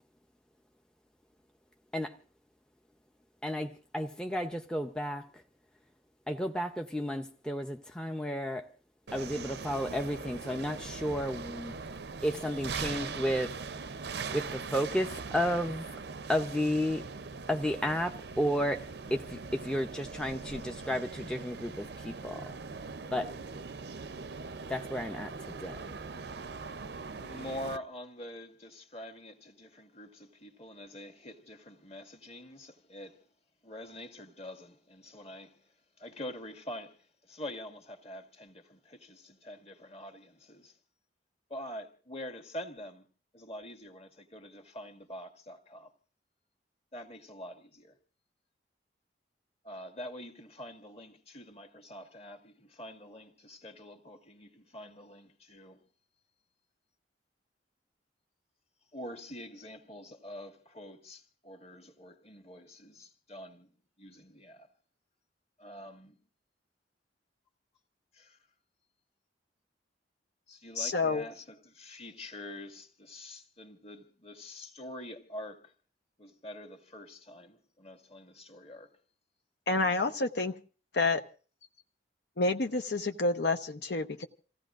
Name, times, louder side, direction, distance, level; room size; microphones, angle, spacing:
voice 1, 3.4-5.2 6.3-8.7 9.1-11.8 12.2-13.6 14.3-16.0 16.3-17.0 17.5-22.5 23.1-23.3 24.7-25.8, equal, 5° left, 0.6 m, -32 dB
sound 1, 9.1-27.8, right 4 dB, 60° right, 0.6 m, -41 dB
voice 2, 27.1-33.2 33.6-40.8 41.5-43.1 43.3-45.9 46.9-48.0 49.6-55.8 58.9-63.7 64.0-64.7 65.6-66.2 68.1-68.4 70.5-75.7 76.2-78.9, left 1 dB, 35° left, 1.9 m, -46 dB
voice 3, 70.8-71.2 79.7-80.5 80.9-81.2 82.4-84.3, left 3 dB, 60° left, 0.8 m, -29 dB
28.5 x 16.5 x 2.5 m
head